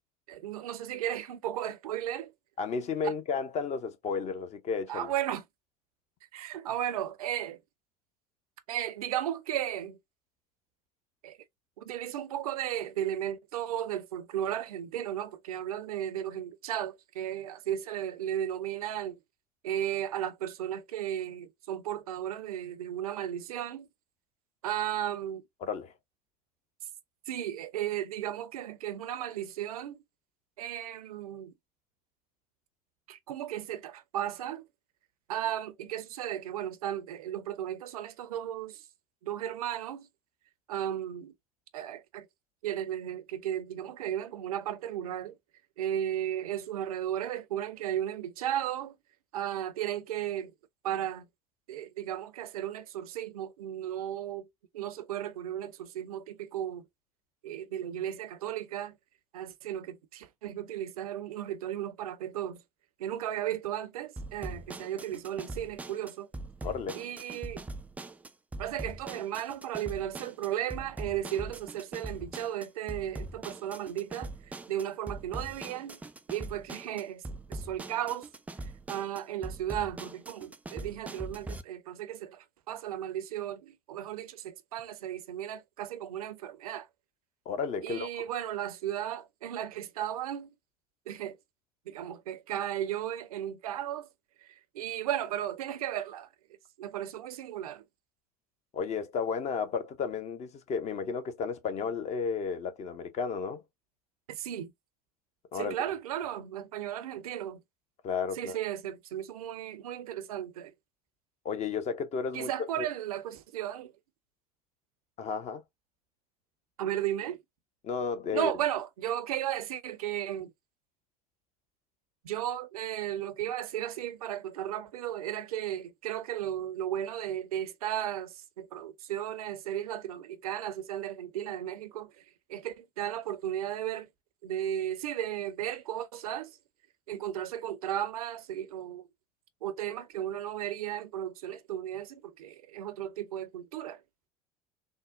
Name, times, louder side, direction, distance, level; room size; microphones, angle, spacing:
voice 1, 0.3-2.3 3.0-3.1 4.9-5.4 6.3-7.6 8.7-10.0 11.2-11.4 11.8-19.2 19.6-23.9 24.6-25.4 27.3-30.0 30.6-31.5 33.1-34.7 35.3-38.9 39.2-40.1 40.7-41.3 41.7-42.3 42.6-45.4 45.8-49.0 49.3-50.5 50.8-51.3 51.7-54.5 54.7-56.9 57.4-59.0 59.3-62.6 63.0-66.3 66.9-67.6 68.6-76.0 76.3-77.2 77.5-78.3 78.9-86.9 87.8-90.5 91.1-91.4 91.9-94.1 94.4-96.3 96.8-97.8 104.3-104.7 105.5-107.6 108.3-110.7 112.3-113.9 116.8-117.4 118.3-120.5 122.2-132.2 132.5-134.1 134.4-136.6 137.1-139.1 139.6-144.0, right 11 dB, 70° right, 0.5 m, -35 dB
voice 2, 2.6-5.1 25.6-25.9 66.6-67.0 87.5-88.1 98.7-103.6 105.5-105.7 108.0-108.5 111.4-112.5 112.8-112.9 115.2-115.6 117.8-118.5, left 5 dB, 35° left, 0.6 m, -33 dB
sound 1, 64.2-81.6, right 2 dB, 10° right, 0.3 m, -42 dB
3.6 x 2.1 x 2.4 m
figure-of-eight pair, 75°, 19 cm